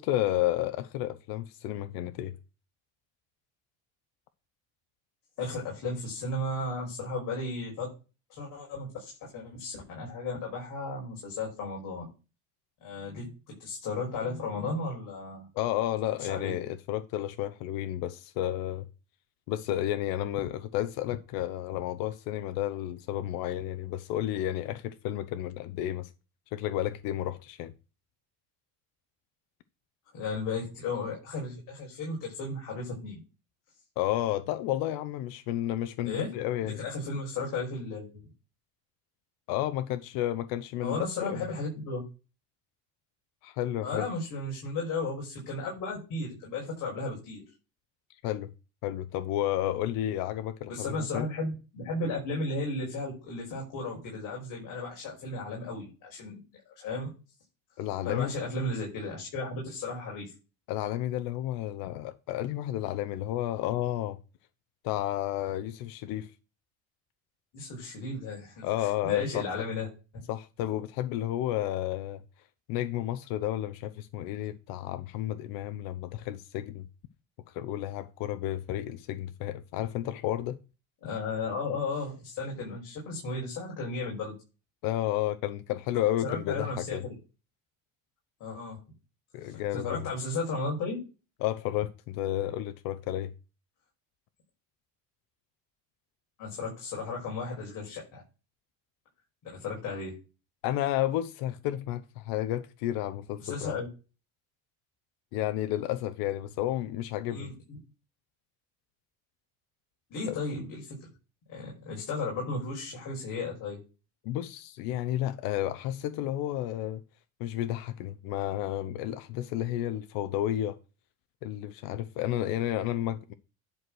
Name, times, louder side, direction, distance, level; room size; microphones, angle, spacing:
voice 1, 0.0-2.4 15.5-18.9 19.5-26.1 26.5-27.7 34.0-36.8 39.5-41.4 43.4-44.1 48.2-48.5 48.8-51.3 57.8-58.3 60.7-64.2 64.8-66.3 68.6-69.4 70.3-72.2 72.7-76.9 77.5-80.6 84.8-87.1 89.3-90.1 91.4-93.3 100.6-103.8 105.3-107.5 110.3-110.4 114.2-117.0 117.4-120.8 121.4-123.3, left 13 dB, 75° left, 0.9 m, -31 dB
voice 2, 5.4-7.9 8.3-12.0 12.8-13.3 13.6-15.5 16.2-16.5 30.1-33.2 36.0-36.3 36.6-38.2 40.8-42.0 43.8-47.4 50.7-57.1 58.0-60.3 67.5-69.9 81.0-84.4 86.2-87.0 88.4-88.8 89.4-91.0 96.4-98.2 99.4-100.1 103.4-103.9 107.3-107.8 110.1-111.0 111.5-113.8, left 3 dB, 60° left, 5.7 m, -34 dB
11.0 x 4.8 x 6.1 m
cardioid pair, 135°, 35 cm